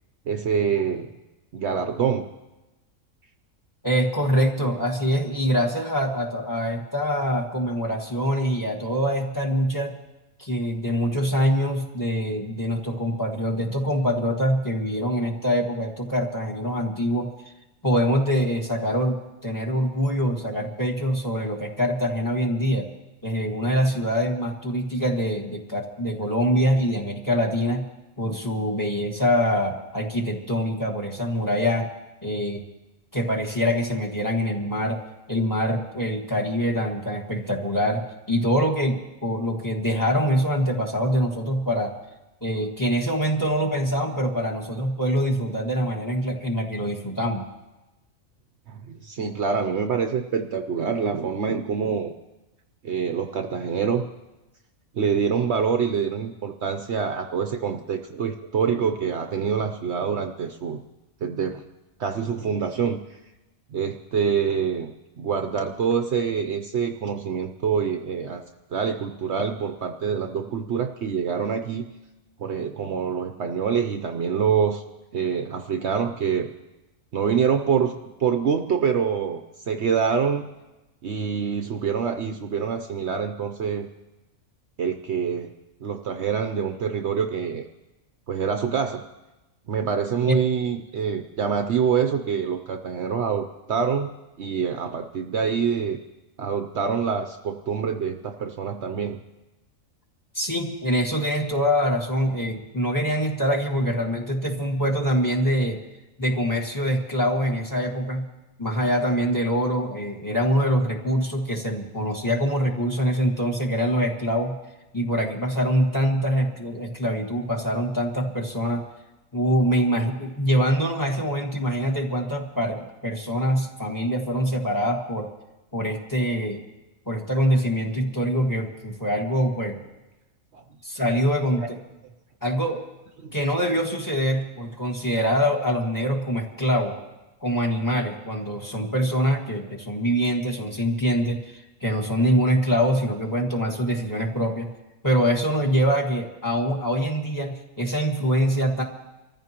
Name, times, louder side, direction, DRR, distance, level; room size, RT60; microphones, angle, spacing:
voice 1, 0.3-1.1 1.5-2.3 48.7-52.1 52.8-54.0 54.9-60.8 61.2-61.6 62.0-63.2 63.7-68.4 68.7-71.9 72.4-74.8 75.1-76.5 77.1-80.5 81.0-83.9 84.8-85.5 85.8-87.6 88.3-89.0 89.7-94.1 94.4-96.0 96.4-99.2 130.5-130.6 133.2-133.3, right 6 dB, 60° right, 6 dB, 0.9 m, -26 dB
voice 2, 3.8-9.9 10.4-17.3 17.8-22.9 23.2-27.9 28.2-31.9 32.2-32.6 33.1-35.0 35.3-41.9 42.4-47.5 90.3-90.4 100.3-105.8 106.2-108.3 108.6-114.6 114.9-118.8 119.3-125.3 125.7-126.6 127.0-129.8 130.8-131.8 132.4-132.8 133.3-137.0 137.4-144.7 145.0-148.8, equal, 15° left, 1 dB, 1.6 m, -24 dB
25.5 x 14.5 x 2.9 m, 1.0 s
omnidirectional pair, 1.4 m